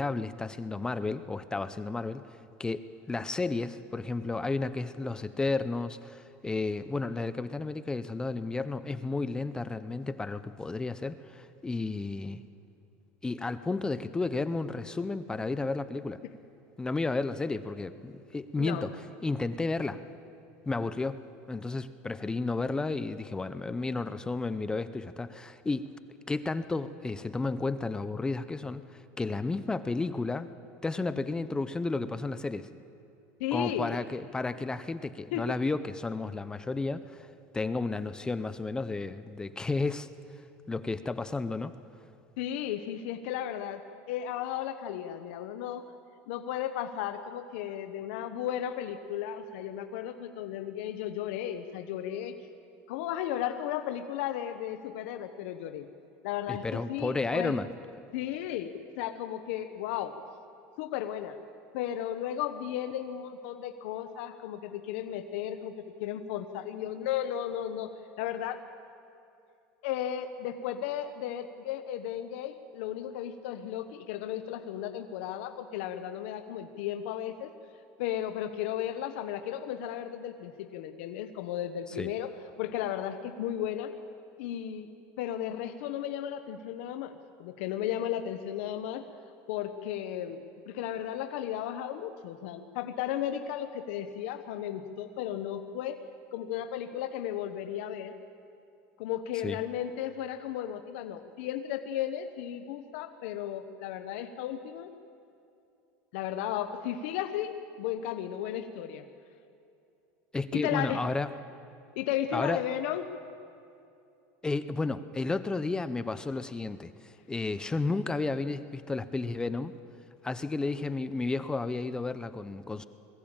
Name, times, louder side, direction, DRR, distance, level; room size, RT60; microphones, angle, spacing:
voice 1, 0.0-2.3 2.6-12.4 13.2-16.2 16.8-18.9 19.2-20.0 20.7-21.2 21.5-25.9 26.3-30.5 30.8-32.7 33.5-40.1 40.7-41.7 56.5-57.7 81.9-82.1 99.4-99.6 110.3-111.3 112.3-112.6 114.4-119.7 120.2-122.8, left 3 dB, 10° left, 12 dB, 0.6 m, -32 dB
voice 2, 33.4-33.9 35.3-35.5 42.4-45.8 46.3-52.4 52.9-55.9 56.2-57.6 58.1-60.2 60.8-61.4 61.7-68.6 69.8-77.5 78.0-82.3 82.6-83.9 84.4-84.9 85.2-89.1 89.5-96.0 96.3-98.1 99.0-104.9 106.1-109.0 110.5-111.0 112.0-113.1, left 11 dB, 80° left, 7 dB, 1.0 m, -35 dB
21.0 x 14.5 x 8.8 m, 2.6 s
supercardioid pair, 135°, 6 cm